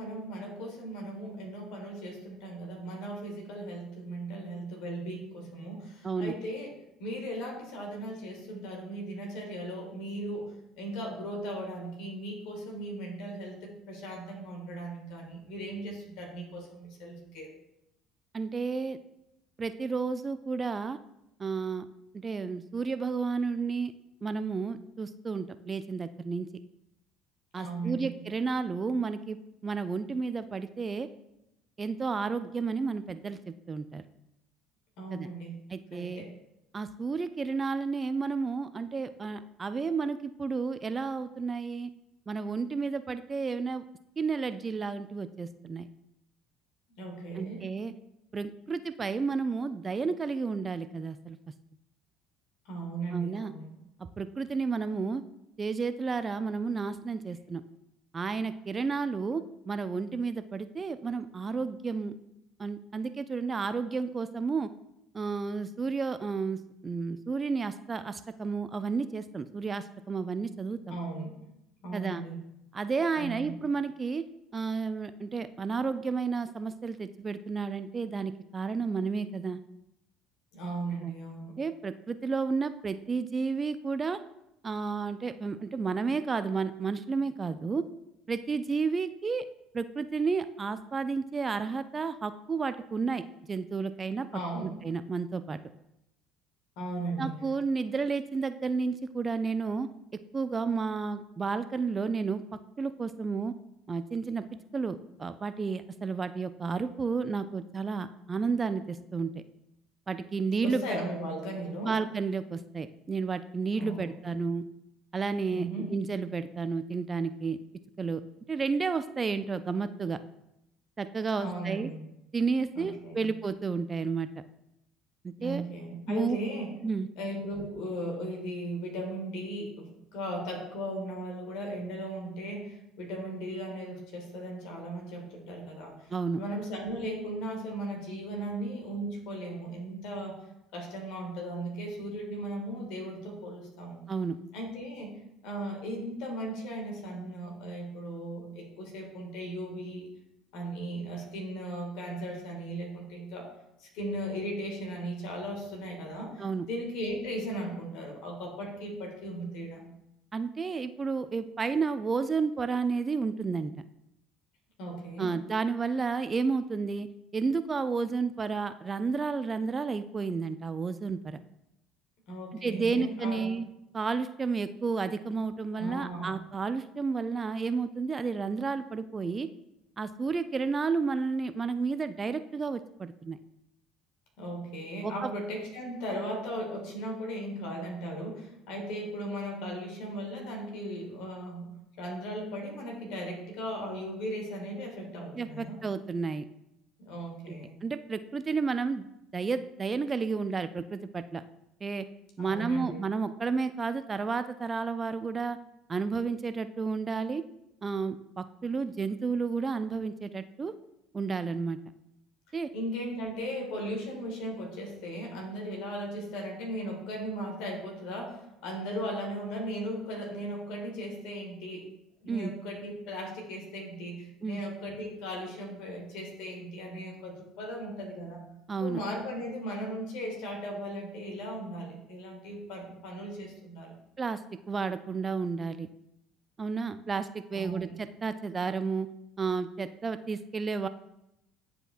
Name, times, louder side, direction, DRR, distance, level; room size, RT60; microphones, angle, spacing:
voice 1, 0.0-6.7 7.0-17.5 27.5-28.1 35.0-35.6 35.9-36.3 47.0-47.7 52.7-53.7 70.9-71.3 71.8-72.4 73.2-73.5 80.5-81.6 94.3-94.8 96.8-97.3 110.6-112.0 113.8-114.3 115.5-115.9 121.4-122.0 122.8-123.2 125.4-126.7 127.2-140.4 140.7-144.0 144.5-145.1 145.4-150.1 150.5-153.5 153.8-159.8 164.8-165.4 172.3-173.5 175.8-176.3 184.4-195.8 197.0-197.8 202.4-203.0 212.5-221.9 222.2-228.5 228.8-234.0 237.5-238.0, right 1 dB, 60° left, 1 dB, 1.9 m, -37 dB
voice 2, 18.3-19.0 19.6-21.0 21.4-21.9 22.1-23.9 24.2-26.5 27.5-29.4 29.6-31.1 31.8-34.0 35.1-35.3 35.7-36.2 36.7-41.9 42.3-43.8 44.2-45.9 47.4-47.9 48.3-51.4 53.1-53.5 54.2-55.2 55.6-57.6 58.1-62.1 62.6-64.7 65.1-71.0 71.9-72.2 72.7-74.2 74.5-79.6 81.0-81.1 81.6-84.2 84.6-87.9 88.3-89.4 89.7-93.2 93.5-94.3 94.6-95.6 97.2-99.9 100.3-102.4 102.8-103.5 103.9-104.5 104.7-109.4 110.1-110.8 111.8-114.6 115.1-117.6 118.0-118.2 118.5-120.2 121.0-121.9 122.3-124.3 125.2-125.6 126.1-126.4 126.8-127.1 136.1-136.4 144.1-144.4 156.4-156.7 160.3-163.7 165.2-167.1 167.3-171.4 172.6-173.6 173.9-179.5 180.0-183.4 185.0-185.3 195.4-196.5 197.5-197.6 197.8-199.0 199.3-201.4 201.8-202.1 202.4-205.6 205.9-207.4 207.8-210.7 211.1-211.8 212.5-212.7 222.3-222.5 224.4-224.6 228.7-229.0 234.2-234.4 234.7-235.9 236.6-239.1 239.4-240.9, right 5 dB, 25° right, 11 dB, 0.3 m, -31 dB
9.6 x 4.8 x 2.5 m, 0.85 s
figure-of-eight pair, 55°, 0 cm